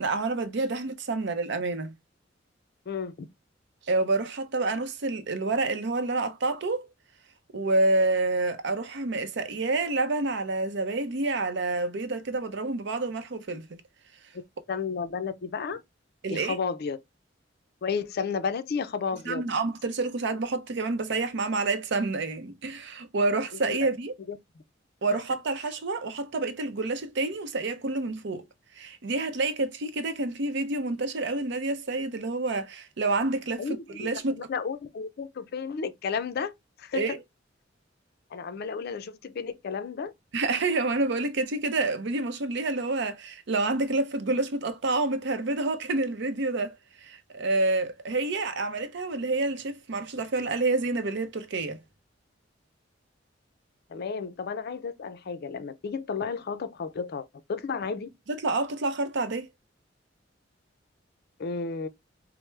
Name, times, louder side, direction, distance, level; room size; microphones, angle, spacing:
voice 1, 0.0-1.9 3.9-6.9 7.5-13.8 16.2-16.6 19.3-24.1 25.0-28.5 28.7-33.6 34.0-34.4 36.9-37.2 40.3-51.8 58.3-59.5, right 3 dB, 65° right, 0.6 m, -28 dB
voice 2, 2.9-3.3 14.7-15.8 16.3-17.0 17.8-19.5 23.6-23.8 24.3-24.4 33.6-36.5 36.8-37.2 38.3-40.1 53.9-58.1 61.4-61.9, left 5 dB, 55° left, 0.4 m, -32 dB
4.5 x 2.0 x 3.1 m
head